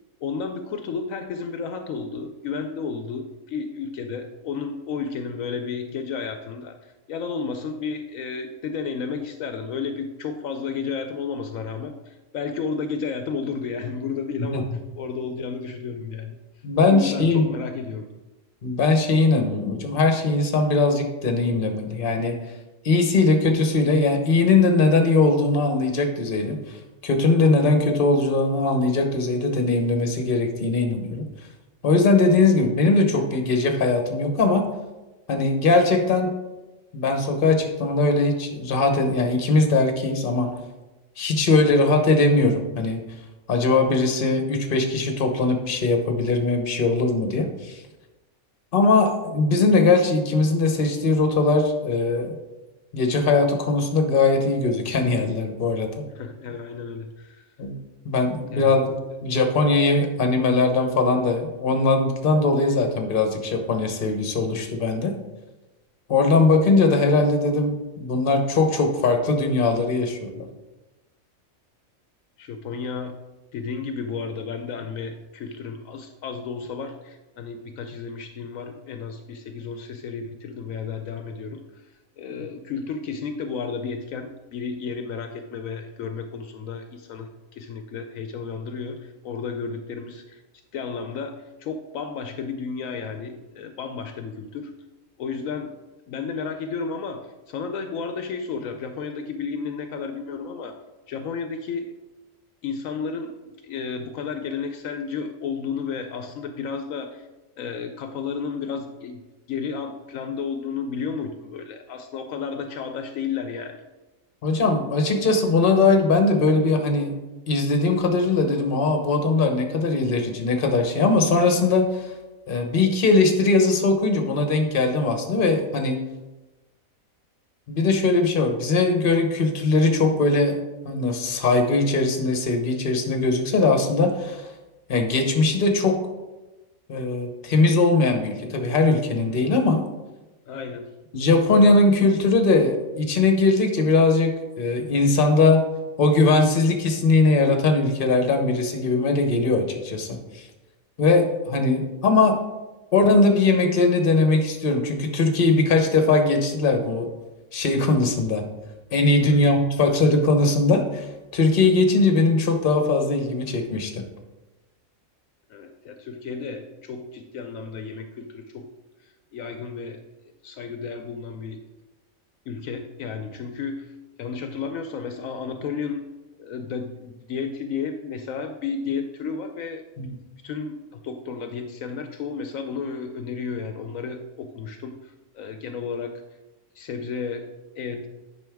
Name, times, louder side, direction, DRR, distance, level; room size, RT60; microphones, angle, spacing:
voice 1, 0.2-16.4 16.9-18.1 56.1-57.4 58.5-58.8 72.4-73.2 73.5-81.6 82.2-90.4 90.7-94.7 95.2-95.7 96.1-97.2 97.5-100.7 101.1-101.9 102.6-103.3 103.6-107.3 107.6-109.2 109.5-113.8 140.5-140.9 159.3-159.4 165.5-168.7 169.3-170.0 170.4-171.6 172.5-173.9 174.2-176.1 176.4-179.8 180.4-186.1 186.8-187.5 187.8-188.1, left 5 dB, 75° left, 7 dB, 1.0 m, -32 dB
voice 2, 16.6-17.4 18.6-22.4 22.8-26.6 27.0-31.3 31.8-34.7 35.3-36.3 36.9-40.5 41.2-43.0 43.5-47.8 48.7-52.4 52.9-55.9 57.6-57.8 58.0-59.0 59.2-65.1 66.1-70.5 114.4-117.1 117.5-122.1 122.5-126.0 127.7-130.6 130.8-134.5 134.9-136.0 136.9-139.8 141.1-145.6 146.0-150.4 151.0-152.4 152.9-157.1 157.5-158.4 158.9-161.1 161.3-164.0 180.0-180.1, left 3 dB, 45° left, 5 dB, 1.0 m, -20 dB
9.2 x 5.9 x 3.5 m, 1.1 s
omnidirectional pair, 1.4 m